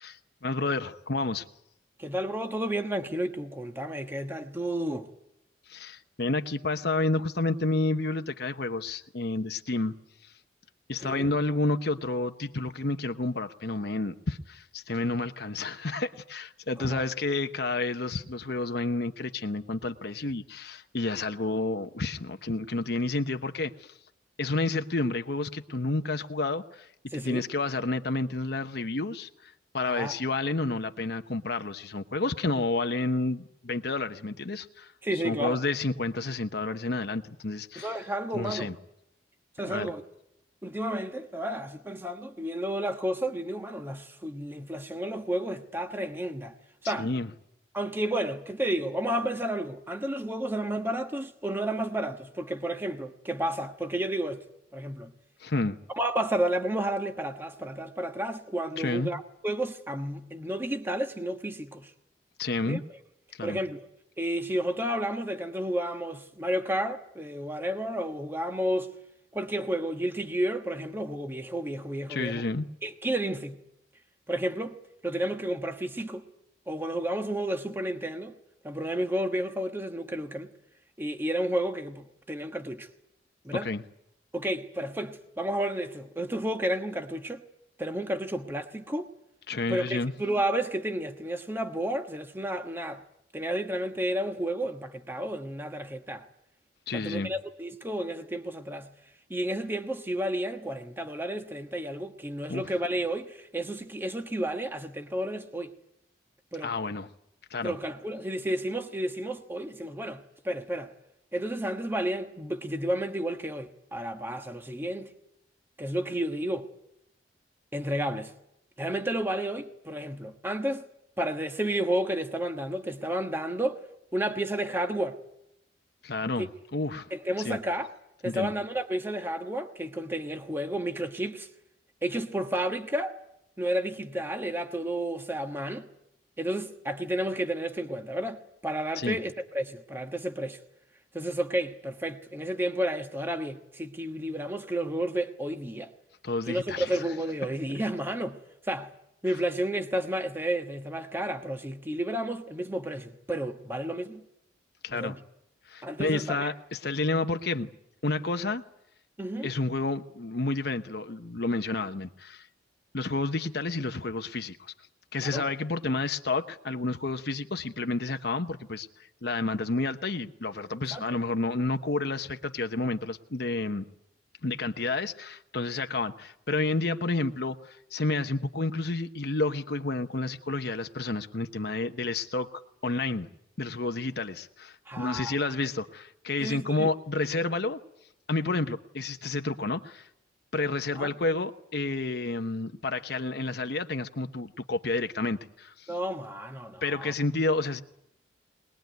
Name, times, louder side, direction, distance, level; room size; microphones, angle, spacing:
voice 1, 0.0-1.5 5.7-9.9 10.2-10.3 10.9-23.9 24.4-26.9 27.1-34.9 35.2-38.0 38.3-38.8 39.7-39.9 46.8-47.3 55.4-55.8 58.8-59.1 62.4-62.8 63.3-63.6 72.1-72.6 83.6-83.8 89.5-90.1 96.9-97.3 102.5-102.6 106.6-107.1 107.5-107.8 126.0-127.1 127.4-127.6 128.2-128.5 139.0-139.2 146.2-147.0 154.8-155.2 155.7-157.7 158.0-158.6 159.4-162.5 162.9-164.7 165.1-173.8 174.4-183.3 183.6-187.8 188.3-190.1 190.5-195.9 196.8-197.8, left 3 dB, 60° left, 1.0 m, -30 dB
voice 2, 2.0-5.1 11.0-11.3 16.8-17.0 27.1-27.4 29.9-30.1 35.0-35.6 37.7-38.7 39.6-40.0 40.6-46.5 46.8-47.1 47.7-54.4 54.7-55.1 55.9-61.9 62.6-62.8 63.4-63.8 64.2-68.9 69.3-72.4 72.8-73.6 74.3-74.8 75.0-76.2 76.7-78.3 78.6-80.5 81.0-82.9 83.4-83.7 84.3-87.4 87.8-89.1 89.7-93.0 93.3-96.2 96.9-98.9 99.3-105.7 106.5-106.7 107.6-110.9 111.3-115.1 115.8-116.7 117.7-118.3 118.8-120.9 121.2-123.8 124.1-125.2 126.4-126.5 127.1-127.9 128.2-131.5 132.0-133.2 133.6-135.9 136.4-140.6 141.1-145.9 146.5-148.4 148.6-148.9 149.2-154.2 154.9-155.2 155.8-156.5 159.2-159.5 165.2-165.5 170.9-171.0 184.9-185.4 186.4-186.9 190.9-191.1 195.9-197.1, right 1 dB, 10° right, 1.3 m, -31 dB
22.5 x 20.5 x 9.3 m
head